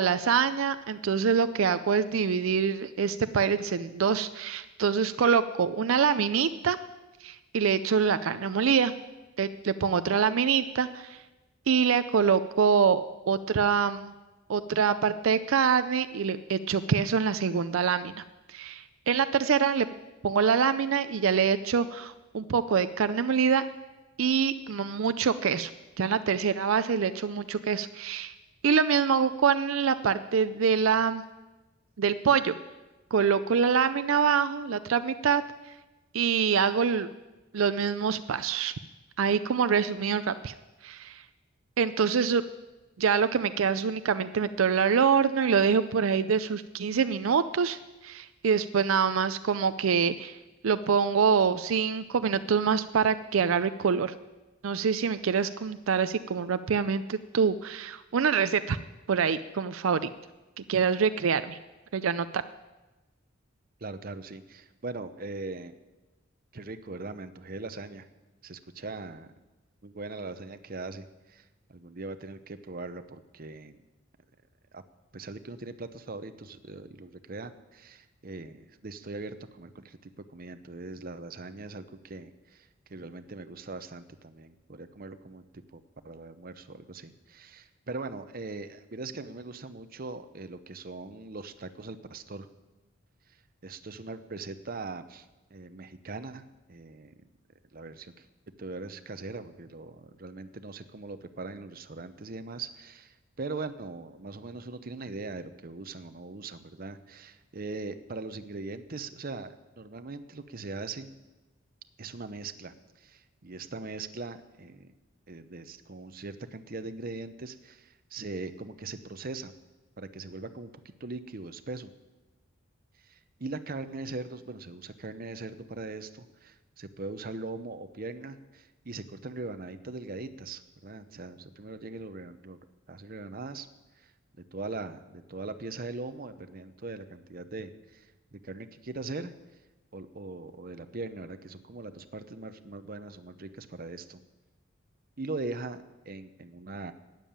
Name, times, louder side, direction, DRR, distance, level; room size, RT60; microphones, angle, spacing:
voice 1, 0.0-6.8 7.2-8.9 9.4-11.2 11.7-14.1 14.5-18.2 18.5-19.9 20.2-23.7 24.2-25.7 26.0-28.3 28.6-31.2 32.0-32.5 33.1-35.7 36.1-37.1 37.5-38.7 39.2-40.5 40.8-41.2 41.8-42.4 43.0-50.4 50.6-54.1 54.6-58.8 59.1-60.1 60.6-61.6 61.9-62.3, right 6 dB, 80° right, 12 dB, 0.5 m, -25 dB
voice 2, 63.8-65.8 66.5-68.1 68.4-69.3 69.8-73.8 74.7-74.8 75.1-80.0 80.3-85.4 85.7-92.5 93.6-97.1 97.7-98.2 98.6-111.1 112.0-114.9 115.3-119.5 120.0-121.9 123.0-132.6 132.9-133.7 134.0-134.1 134.5-139.3 139.9-144.2 145.2-146.9, right 3 dB, 45° right, 10 dB, 0.8 m, -40 dB
12.5 x 9.2 x 8.8 m, 1.1 s
head